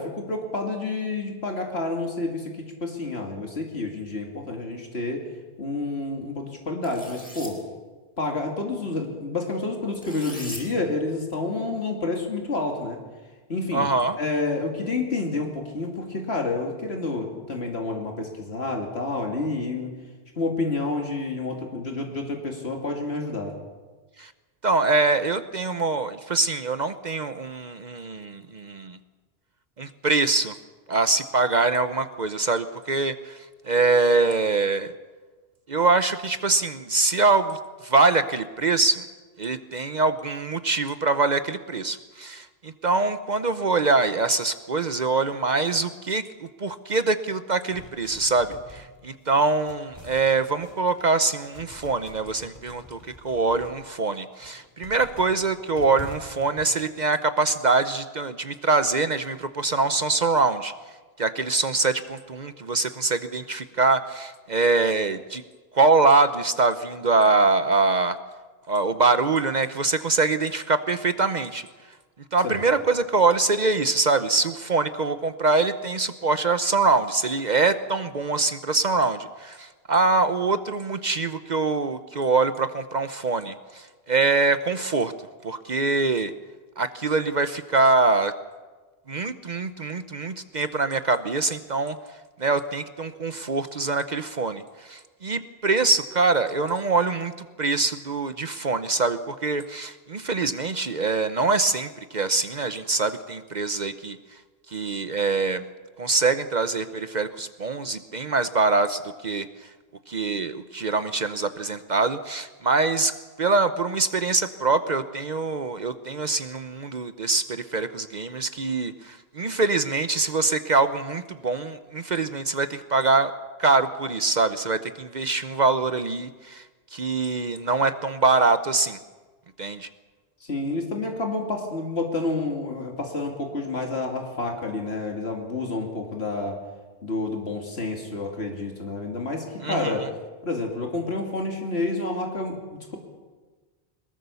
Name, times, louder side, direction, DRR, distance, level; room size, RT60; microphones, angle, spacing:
voice 1, 0.0-5.2 5.6-7.6 8.2-13.0 13.5-19.9 20.4-23.5 72.4-72.6 130.4-136.6 137.0-140.1 140.4-143.0, left 3 dB, 90° left, 2 dB, 2.7 m, -29 dB
sound 1, 6.8-7.5 10.0-10.6, equal, 10° left, 4.7 m, -39 dB
voice 2, 13.7-14.2 24.2-24.3 24.6-29.0 29.8-30.5 30.9-33.4 33.6-34.9 35.7-39.0 39.4-53.0 53.2-60.7 61.2-65.4 65.7-68.2 68.7-71.7 72.3-85.1 85.4-86.3 86.8-88.3 89.1-92.0 92.4-104.2 104.7-105.6 106.0-109.5 110.1-113.1 113.4-123.3 123.6-126.6 126.9-129.0 129.6-129.9 139.6-140.0, right 3 dB, 50° right, 11 dB, 0.9 m, -24 dB
sound 2, 47.7-51.1 51.4-53.8 54.2-56.7, left 1 dB, 30° left, 3.0 m, -46 dB
22.5 x 20.5 x 7.0 m, 1.3 s
omnidirectional pair, 1.0 m